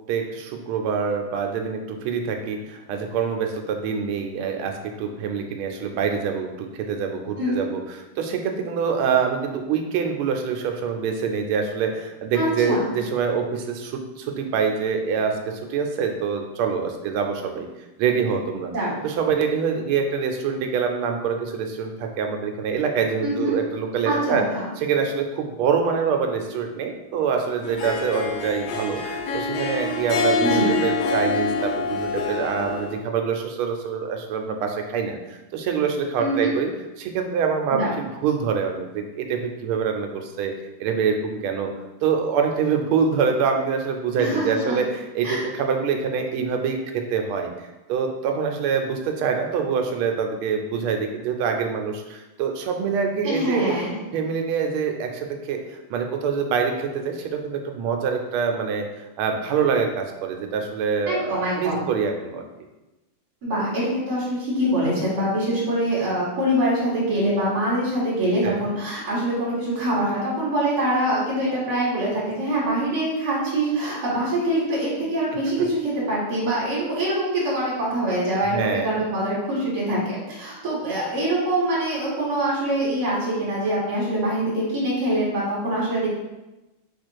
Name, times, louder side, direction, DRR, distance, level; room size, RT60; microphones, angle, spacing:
voice 1, 0.1-17.7 18.0-18.7 19.0-24.4 24.8-36.7 37.0-40.5 40.8-41.7 42.0-53.7 54.1-58.9 59.2-62.4 68.4-68.7 78.5-79.0, right 6 dB, 80° right, 4 dB, 1.5 m, -25 dB
voice 2, 12.3-12.9 18.7-19.0 23.2-23.5 24.0-24.7 30.4-30.7 36.2-36.5 37.7-37.9 44.2-44.8 45.2-45.4 53.2-54.0 61.1-61.9 63.4-86.1, right 1 dB, 50° right, -6 dB, 1.6 m, -24 dB
Harp, 27.6-33.0, left 3 dB, 75° left, 1.4 m, -25 dB
4.5 x 2.5 x 4.5 m, 1.0 s
omnidirectional pair, 2.4 m